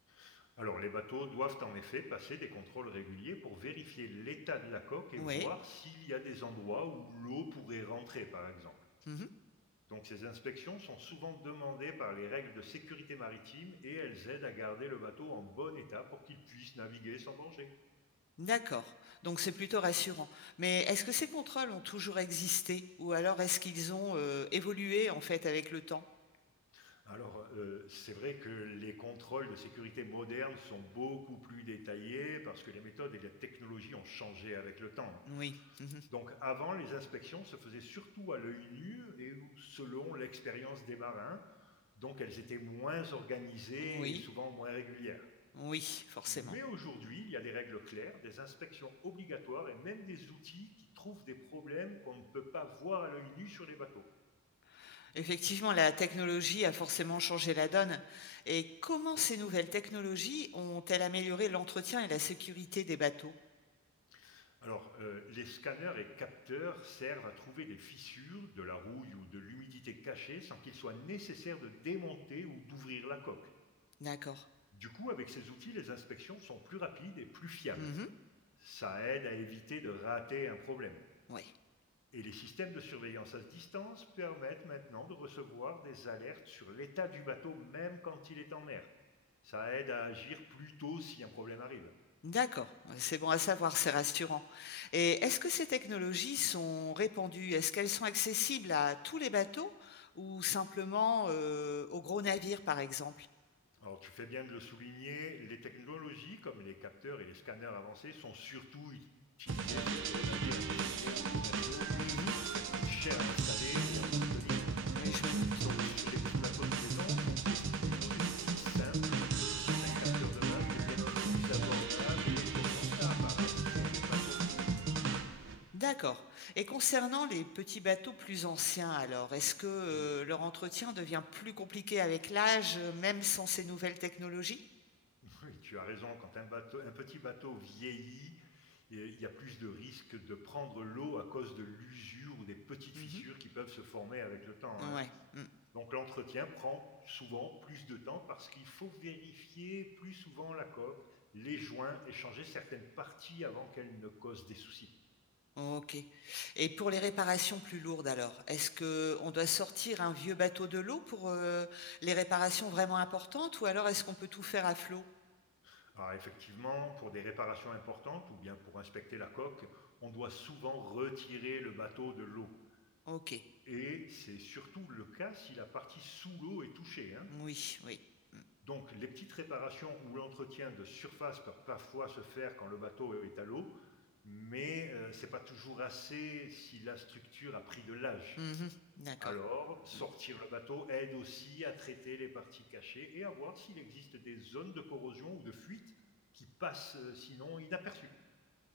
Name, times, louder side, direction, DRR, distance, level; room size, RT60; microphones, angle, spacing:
voice 1, 0.1-8.8 9.9-17.7 26.7-35.8 36.1-45.3 46.3-54.0 64.1-73.4 74.7-77.9 78.6-81.0 82.1-88.9 89.4-91.9 103.8-109.1 109.4-114.7 115.6-124.7 129.9-130.1 135.2-145.0 145.7-150.9 151.3-154.9 165.6-172.5 173.7-177.3 178.6-183.9 184.2-188.4 189.2-195.8 196.3-198.1, left 4 dB, 80° left, 8 dB, 0.9 m, -44 dB
voice 2, 5.2-5.5 9.1-9.3 18.4-26.0 35.3-36.1 43.8-44.2 45.6-46.6 54.7-63.3 74.0-74.5 77.8-78.1 81.3-81.5 92.2-103.3 111.9-112.3 115.0-115.6 125.7-134.6 143.0-143.2 144.8-145.1 145.3-145.5 155.6-165.0 173.1-173.4 177.3-178.0 178.3-178.4 188.4-189.3, left 7 dB, 50° left, 15 dB, 0.4 m, -36 dB
sound 1, 109.5-125.6, right 4 dB, 65° right, 0.6 m, -35 dB
16.0 x 5.9 x 6.2 m, 1.4 s
head